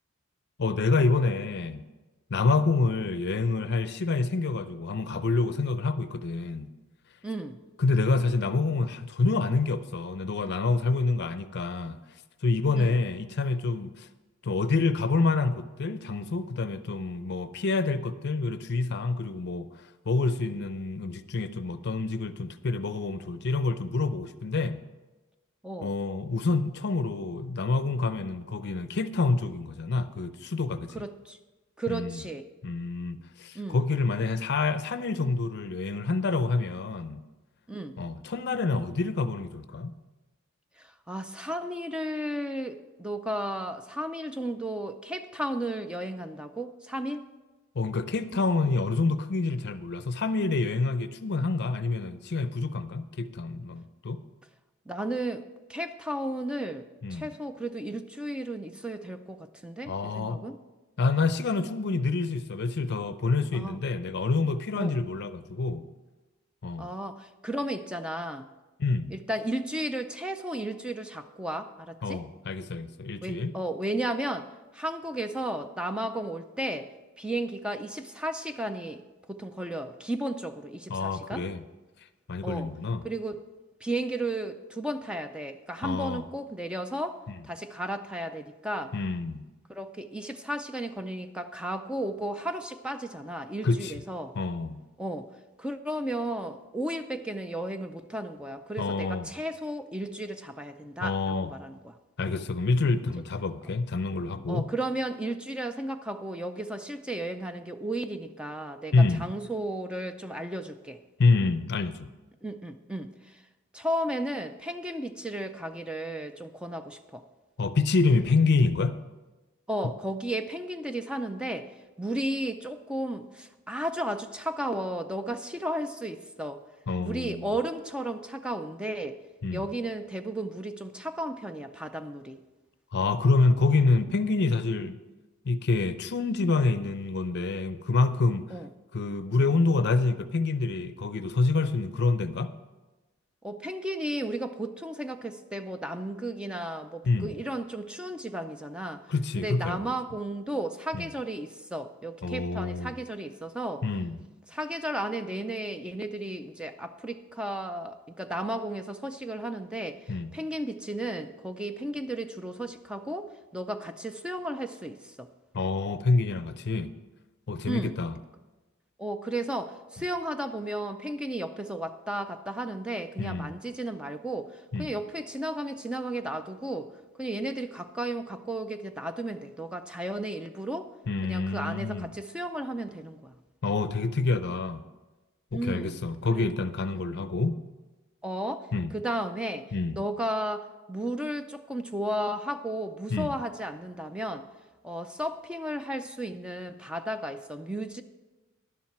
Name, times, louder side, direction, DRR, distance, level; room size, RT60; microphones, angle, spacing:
voice 1, 0.6-1.8 2.3-6.7 7.8-12.0 12.4-14.1 14.4-19.7 20.1-24.8 25.8-31.0 31.9-32.2 32.6-37.2 38.0-39.9 47.8-54.2 57.0-57.3 59.9-60.4 61.0-65.8 66.6-66.9 68.8-69.1 72.0-73.5 80.9-81.6 82.3-83.0 85.8-86.2 88.9-89.4 93.6-93.9 94.4-94.8 98.8-99.3 101.0-101.5 102.2-104.6 108.9-109.3 111.2-112.1 117.6-119.0 126.9-127.5 129.4-129.6 132.9-135.0 135.4-138.4 138.9-142.5 147.0-147.3 149.1-149.8 150.9-151.0 152.2-152.9 153.8-154.2 160.1-160.3 165.5-166.9 167.5-168.2 173.2-173.5 174.7-174.9 181.1-182.1 183.6-184.8 185.5-187.5 188.7-188.9 189.7-190.0 193.1-193.3, left 3 dB, 55° left, 13 dB, 0.5 m, -27 dB
voice 2, 7.2-7.6 12.8-13.0 25.6-25.9 30.9-31.4 31.8-32.5 33.5-33.8 37.7-38.0 40.8-47.2 54.9-55.4 55.7-60.6 63.5-63.8 64.8-65.0 66.8-68.5 69.1-72.2 73.2-74.5 74.7-79.0 79.3-81.4 82.4-82.7 83.0-83.4 83.8-88.9 89.7-94.3 95.0-95.3 95.6-102.0 104.5-111.0 112.4-113.4 113.7-117.2 119.7-126.6 127.0-129.2 129.5-132.4 138.5-138.7 143.4-149.0 149.4-153.9 154.5-165.3 167.6-167.9 169.0-176.9 177.2-180.9 181.2-183.4 185.5-186.0 186.3-186.4 186.9-187.0 188.2-194.5 194.8-198.0, right 1 dB, 5° right, 8 dB, 0.4 m, -34 dB
11.5 x 7.4 x 5.9 m, 1.2 s
head